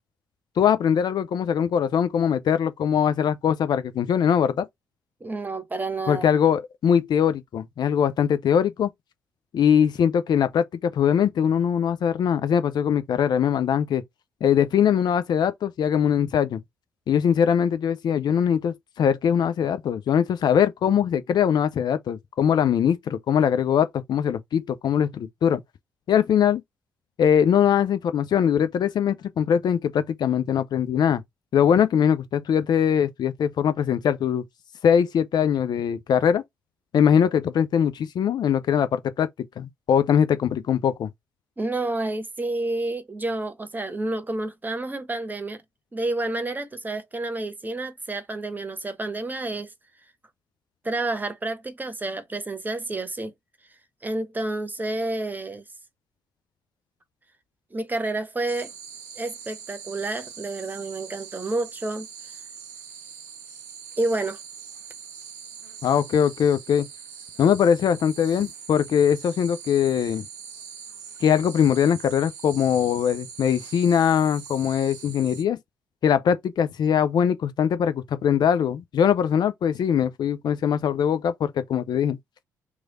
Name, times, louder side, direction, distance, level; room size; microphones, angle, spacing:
voice 1, 0.6-4.7 6.1-8.9 9.5-14.0 14.4-16.6 17.1-25.6 26.1-26.6 27.2-31.2 31.5-34.4 34.8-36.4 36.9-39.3 39.6-41.1 65.8-66.9 67.4-70.2 71.2-75.6 76.0-82.2, left 8 dB, 50° left, 0.6 m, -22 dB
voice 2, 5.2-6.2 41.6-45.6 45.9-49.7 50.8-53.3 54.0-55.6 57.7-58.7 59.2-62.1 64.0-64.4, right 2 dB, 20° right, 0.9 m, -29 dB
sound 1, 58.5-75.4, right 7 dB, 85° right, 0.6 m, -42 dB
3.2 x 2.3 x 4.0 m
hypercardioid pair, 45°, 9 cm